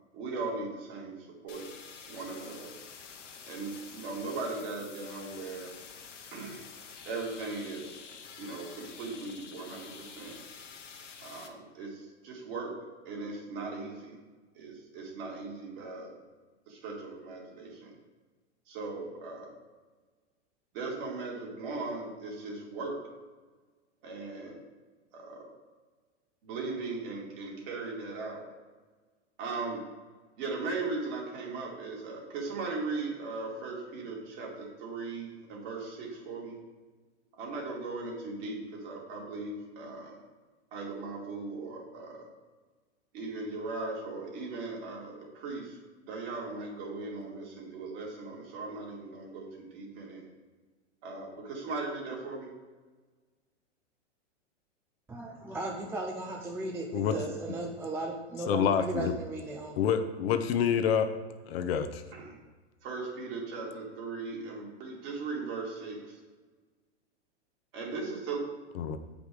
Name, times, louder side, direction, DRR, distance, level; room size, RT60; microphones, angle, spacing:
voice 1, 0.1-1.7 2.1-2.7 3.5-5.7 6.3-6.6 7.1-8.0 8.4-10.4 11.2-12.7 13.0-14.2 14.6-16.1 16.7-17.9 18.7-19.6 20.7-23.0 24.0-24.6 25.1-25.5 26.4-28.4 29.4-29.8 30.4-36.6 37.4-40.2 40.7-42.3 43.1-45.8 46.0-50.2 51.0-52.5 62.1-62.4 62.8-66.2 67.7-68.4, right 3 dB, 50° right, -2 dB, 2.6 m, -38 dB
sound 1, 1.5-11.5, left 6 dB, 85° left, 1.1 m, -48 dB
voice 2, 55.1-60.1, right 2 dB, 5° right, 1 dB, 0.4 m, -36 dB
voice 3, 58.5-59.1 59.8-61.1 61.5-62.0 68.7-69.0, left 7 dB, 55° left, 8 dB, 0.8 m, -27 dB
7.8 x 5.1 x 4.8 m, 1.4 s
hypercardioid pair, 115°, 36 cm